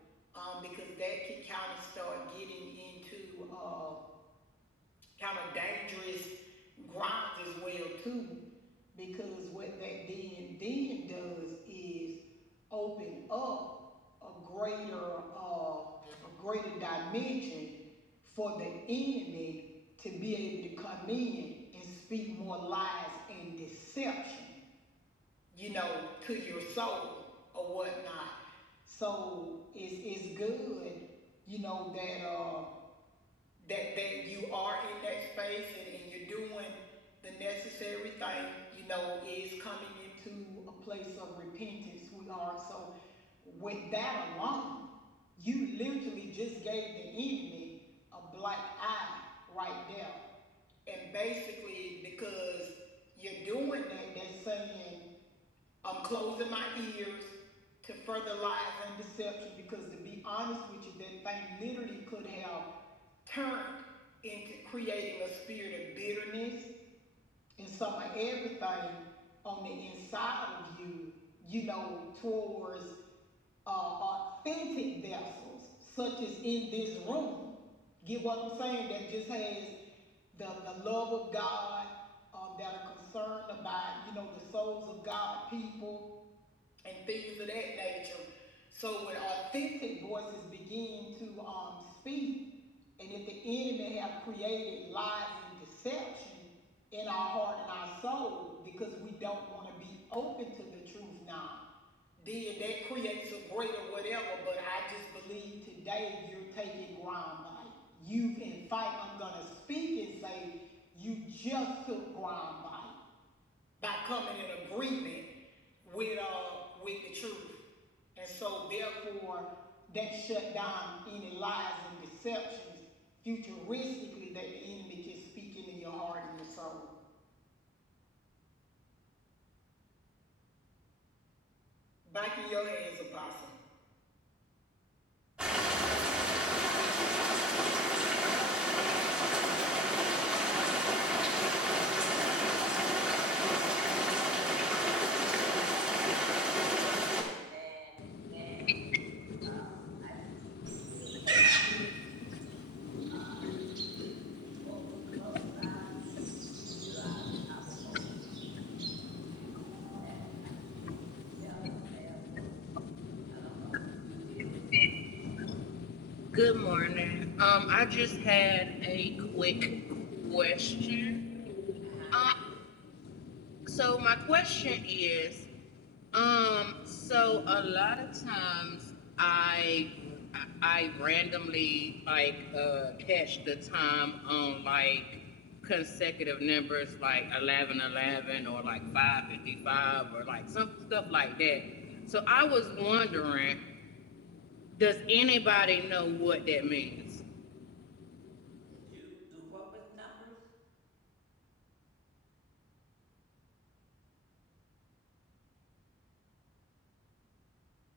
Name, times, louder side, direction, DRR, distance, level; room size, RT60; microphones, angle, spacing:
voice 1, 0.3-4.0 5.2-8.4 8.9-12.1 12.7-13.7 14.2-17.7 18.2-19.6 20.0-24.6 25.5-27.2 27.5-28.6 28.9-31.0 31.5-32.7 33.6-36.8 37.2-43.1 43.4-44.9 45.4-47.7 48.1-49.2 49.5-50.2 50.9-52.7 53.2-55.0 55.8-57.3 57.8-62.6 63.3-63.7 64.2-66.6 67.6-69.0 69.4-71.1 71.4-72.9 73.7-74.2 74.4-77.5 78.0-79.9 80.3-81.9 82.3-86.0 86.8-92.4 93.0-96.4 96.9-101.6 102.2-112.9 113.8-115.2 115.8-117.6 118.2-119.5 119.9-122.8 123.2-126.9 132.0-133.5, equal, 10° left, -3 dB, 2.3 m, -40 dB
sound 1, 135.4-147.2, equal, 5° right, 1.2 m, -31 dB
voice 2, 147.2-148.7 149.4-151.7 153.1-153.5 154.4-155.9 156.8-158.2 159.1-159.7 160.0-160.9 161.2-162.5 163.3-164.6 171.8-172.2 198.7-200.4, right 2 dB, 65° right, -1 dB, 2.3 m, -50 dB
voice 3, 148.0-198.9, left 8 dB, 55° left, 15 dB, 0.3 m, -33 dB
Livestock farm animals working animals, 150.7-161.5, right 3 dB, 25° right, 0.8 m, -37 dB
12.5 x 11.0 x 2.3 m, 1.2 s
head